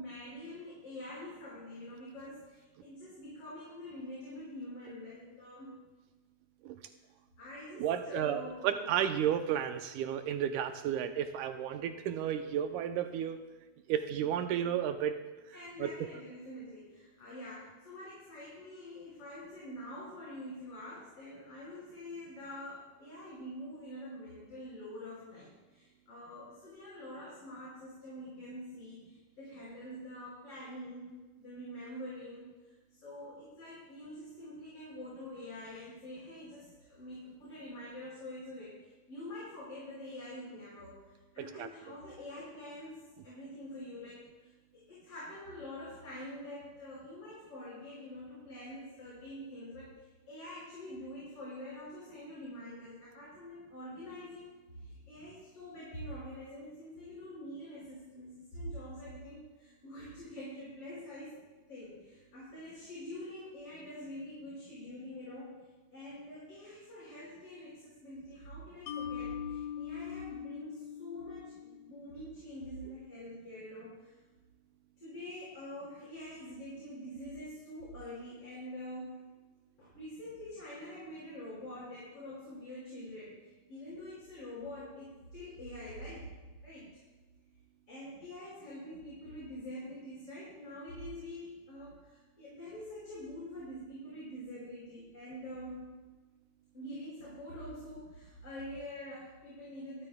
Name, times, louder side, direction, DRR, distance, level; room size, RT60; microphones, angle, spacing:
voice 1, 0.0-5.7 7.4-9.2 15.5-43.0 43.2-61.4 61.7-65.6 65.9-74.2 75.0-79.3 79.8-86.3 86.6-86.9 87.9-96.0 96.7-100.0, left 1 dB, 50° left, -8 dB, 6.4 m, -46 dB
voice 2, 7.8-13.4 13.9-15.2 15.8-16.1 41.4-41.7, right 9 dB, 85° right, 7 dB, 2.1 m, -32 dB
Mallet percussion, 68.9-72.1, left 9 dB, 85° left, 2.6 m, -41 dB
27.5 x 13.0 x 2.3 m, 1.2 s
omnidirectional pair, 3.6 m